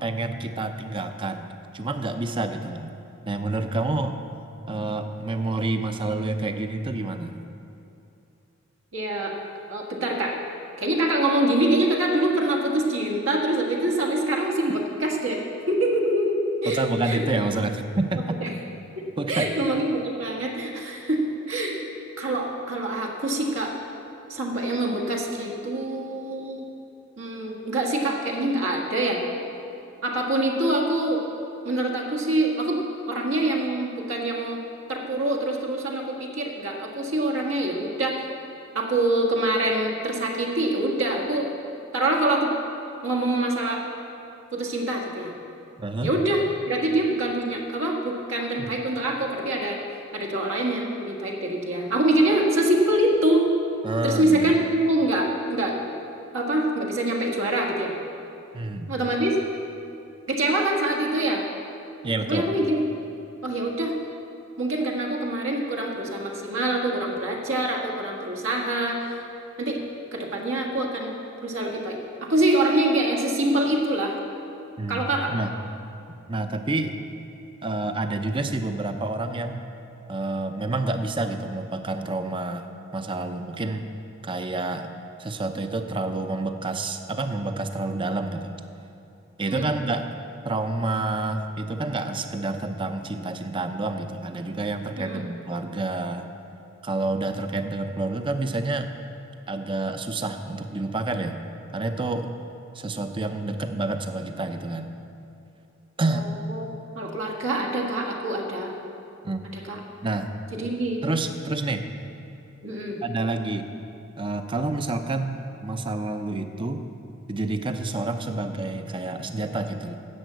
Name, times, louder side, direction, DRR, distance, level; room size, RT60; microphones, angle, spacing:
voice 1, 0.0-2.9 3.3-4.2 4.7-7.3 16.7-18.4 19.2-19.5 45.8-46.1 53.8-54.6 58.5-58.9 62.0-62.5 74.8-75.0 75.3-75.5 76.1-77.0 77.6-79.7 80.1-83.9 84.2-84.9 85.2-88.5 89.4-90.2 90.4-96.3 96.8-98.9 99.5-101.4 101.7-102.3 102.7-104.9 106.0-106.3 109.2-109.7 110.0-110.3 111.0-111.9 113.0-113.7 114.2-116.8 117.3-120.0, right 2 dB, 25° right, 8 dB, 0.6 m, -28 dB
voice 2, 8.9-9.3 9.7-10.3 10.8-15.4 15.7-17.6 18.4-18.5 18.9-21.8 22.2-23.7 24.3-26.6 27.2-29.2 30.0-31.2 31.6-32.8 33.1-34.6 34.9-38.3 38.7-41.5 41.9-42.5 43.0-43.8 44.5-45.3 46.0-49.8 50.1-53.5 54.0-55.9 56.3-57.9 58.9-59.4 60.3-61.4 62.3-62.8 63.4-64.0 64.6-69.2 69.6-69.8 70.1-71.2 71.4-74.2 74.9-75.3 89.5-89.7 95.0-95.3 106.2-108.7 109.5-109.8 110.5-111.0 112.6-113.0, right 1 dB, 75° right, -1 dB, 1.7 m, -25 dB
11.0 x 7.6 x 8.0 m, 2.7 s
head